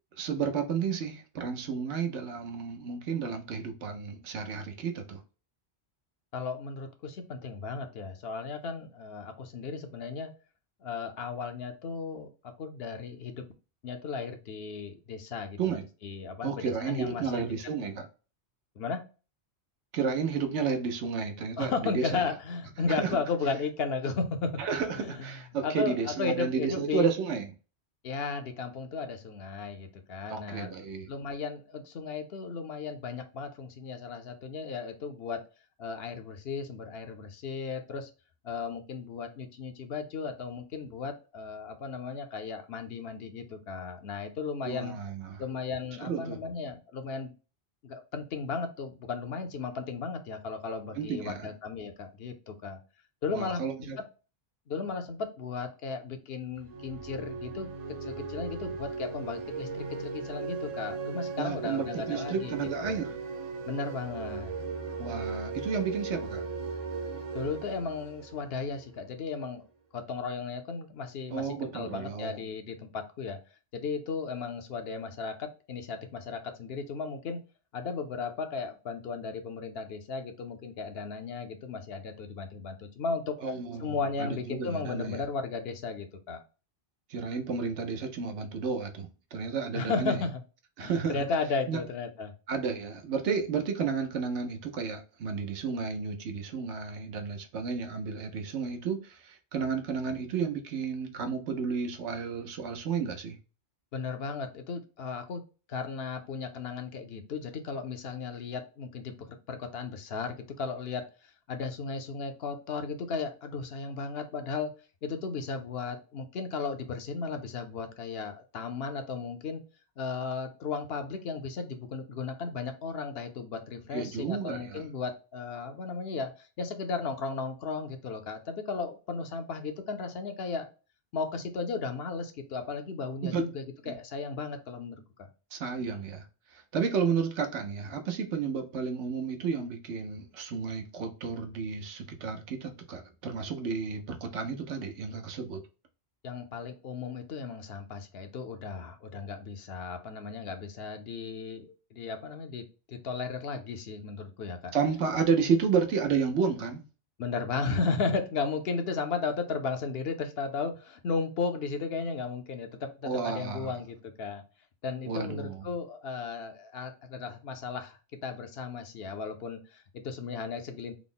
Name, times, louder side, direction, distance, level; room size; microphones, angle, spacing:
voice 1, 0.2-5.2 15.6-15.8 16.4-18.1 19.9-22.1 22.9-23.2 24.6-27.5 30.3-31.1 44.6-45.4 46.0-46.4 50.9-51.5 53.3-54.0 61.4-63.2 65.0-66.5 71.3-72.4 83.4-85.2 87.1-90.2 90.8-91.2 91.7-91.8 92.5-103.4 123.9-124.8 133.2-133.4 133.8-133.9 135.5-136.3 136.5-145.6 154.7-156.8 163.0-163.8 165.1-165.6, right 6 dB, 90° right, 1.0 m, -32 dB
voice 2, 6.3-10.3 10.8-13.4 13.8-17.5 18.8-19.0 21.6-24.6 25.0-25.3 25.6-27.1 28.0-35.4 35.8-38.1 38.4-44.9 45.4-47.3 47.8-52.8 53.2-53.6 54.0-54.1 54.7-57.7 58.0-62.5 62.8-63.0 63.7-64.5 67.3-69.6 69.9-73.4 73.7-77.4 77.7-83.4 83.8-86.4 89.7-90.4 90.8-92.3 103.9-105.4 105.7-109.1 109.5-114.7 115.0-119.6 120.0-130.7 131.1-135.3 146.2-154.7 157.2-164.4 164.8-170.9, left 4 dB, 65° left, 0.8 m, -35 dB
sound 1, 56.6-69.2, right 4 dB, 45° right, 0.6 m, -38 dB
3.6 x 2.0 x 3.7 m
omnidirectional pair, 1.1 m